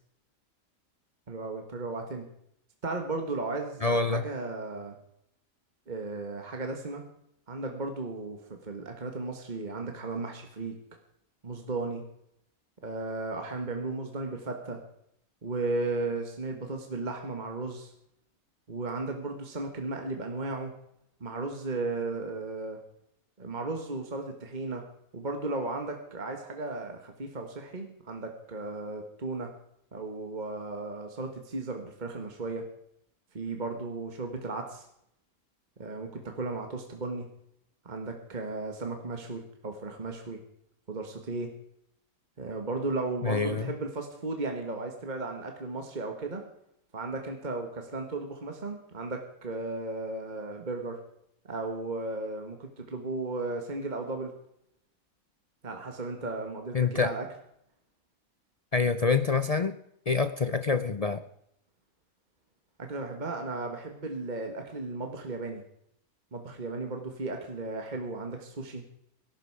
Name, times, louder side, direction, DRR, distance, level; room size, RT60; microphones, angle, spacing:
voice 1, 1.3-2.2 2.8-4.9 5.9-7.0 7.5-10.7 11.4-12.0 12.8-14.8 15.4-17.9 18.7-20.7 21.2-22.8 23.4-24.8 25.1-29.5 29.9-32.6 33.3-34.9 35.8-37.3 37.8-40.4 40.9-41.5 42.4-46.4 46.9-51.0 51.4-54.3 55.6-57.3 62.8-65.6 66.3-68.8, right 3 dB, 30° right, 4 dB, 1.8 m, -35 dB
voice 2, 3.8-4.2 43.2-43.7 56.7-57.1 58.7-59.8 60.1-61.2, left 4 dB, 45° left, 11 dB, 0.5 m, -26 dB
20.0 x 12.0 x 4.9 m, 0.74 s
omnidirectional pair, 1.5 m